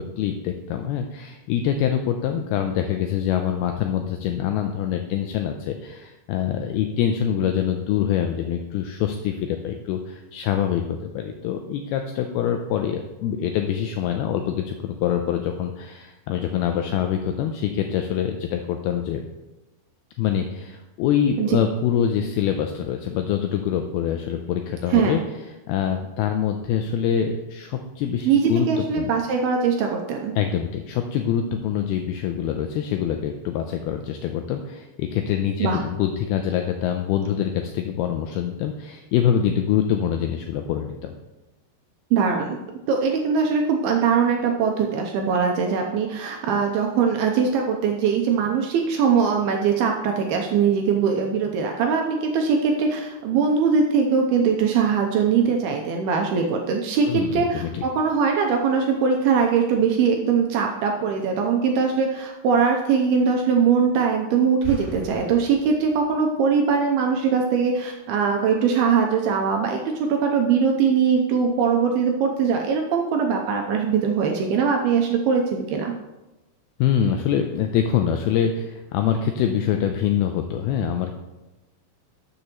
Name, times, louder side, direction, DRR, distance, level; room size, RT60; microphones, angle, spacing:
voice 1, 0.0-19.2 20.2-25.2 25.7-29.1 30.4-41.1 57.1-57.8 76.8-81.1, left 9 dB, 90° left, 5 dB, 2.2 m, -25 dB
voice 2, 24.9-25.2 28.3-30.3 35.6-35.8 42.1-42.6 42.9-69.8 70.1-75.9, right 6 dB, 85° right, 2 dB, 2.3 m, -21 dB
sound 1, 64.6-66.3, right 1 dB, 60° left, 3.5 m, -36 dB
13.0 x 6.8 x 3.0 m, 1.0 s
omnidirectional pair, 5.0 m